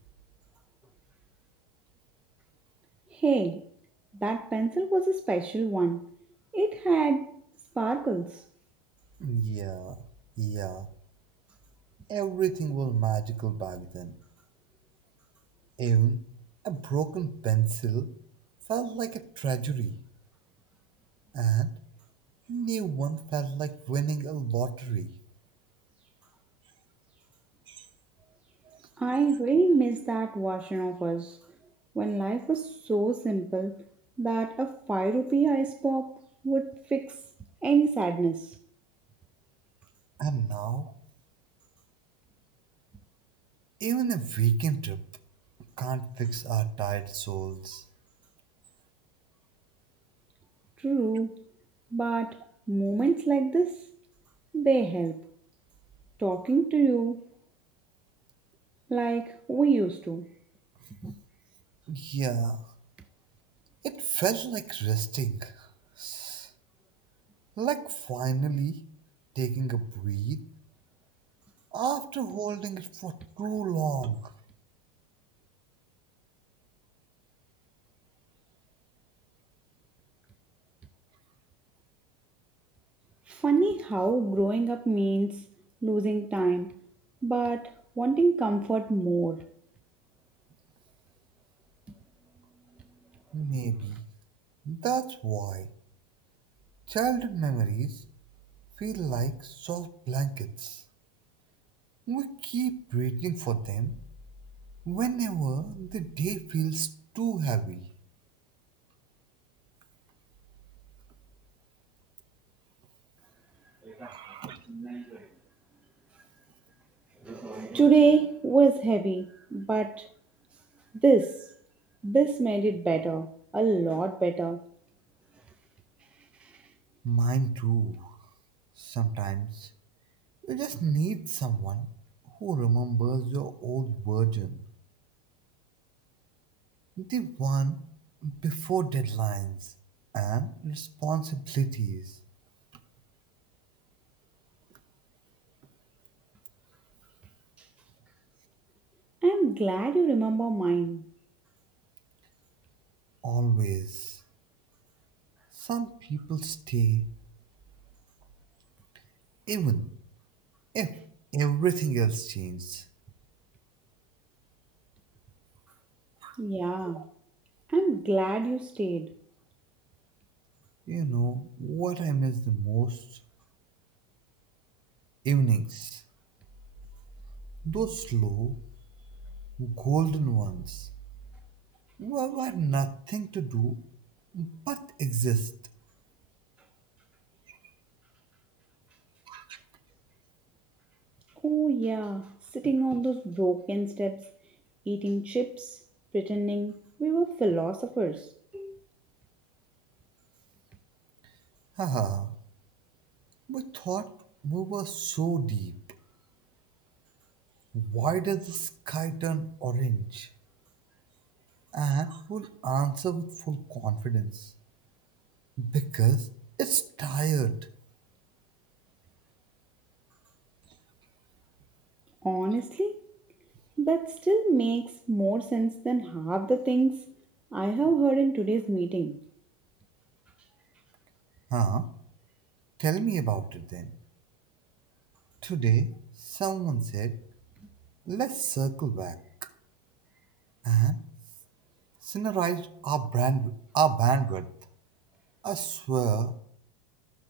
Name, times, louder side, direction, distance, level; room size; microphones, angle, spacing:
voice 1, 3.1-3.6 4.1-6.0 6.5-7.4 7.8-8.4 29.0-31.4 32.0-33.8 34.2-37.2 37.6-38.6 50.8-51.4 51.9-52.4 52.7-53.9 54.5-55.2 56.2-57.2 58.9-60.3 61.0-61.2 83.3-85.4 85.8-86.8 87.2-89.4 113.8-114.2 114.7-115.3 117.2-120.1 121.0-121.4 122.0-124.6 126.4-126.6 147.6-147.7 149.2-151.1 166.4-167.0 167.7-169.1 191.4-194.3 194.9-195.8 196.1-198.8 222.2-223.0 223.8-227.1 227.5-229.2, right 3 dB, 10° right, 0.3 m, -26 dB
voice 2, 9.2-10.0 10.4-10.9 12.1-14.2 15.8-16.2 16.6-18.1 18.7-20.0 21.3-21.7 22.5-25.1 27.7-27.9 28.7-28.8 40.2-40.9 43.8-45.0 45.8-47.8 61.9-62.6 63.8-65.7 66.0-66.5 67.6-68.8 69.3-70.4 71.7-74.3 93.3-94.0 94.6-95.7 96.9-98.0 98.8-100.8 102.1-104.0 104.9-106.9 107.1-107.9 114.0-114.6 127.0-128.2 128.8-129.7 130.4-131.9 132.3-134.6 137.0-137.8 138.2-139.7 140.1-142.2 153.2-154.2 155.5-157.1 159.5-159.8 160.7-160.9 161.3-162.8 166.2-166.4 166.8-167.0 170.9-173.2 175.2-176.0 177.6-178.5 179.6-180.9 182.0-183.7 184.3-185.5 187.5-187.6 189.3-189.6 201.8-202.3 203.5-204.1 204.4-205.7 207.7-210.3 211.7-214.5 215.6-216.3 216.6-217.6 231.5-231.9 232.8-233.9 235.4-235.9 236.2-237.1 238.1-239.2 239.4-239.5 240.6-241.0 242.0-244.5 245.4-246.4, right 7 dB, 30° right, 0.8 m, -29 dB
14.5 x 6.0 x 2.6 m
supercardioid pair, 145°, 16 cm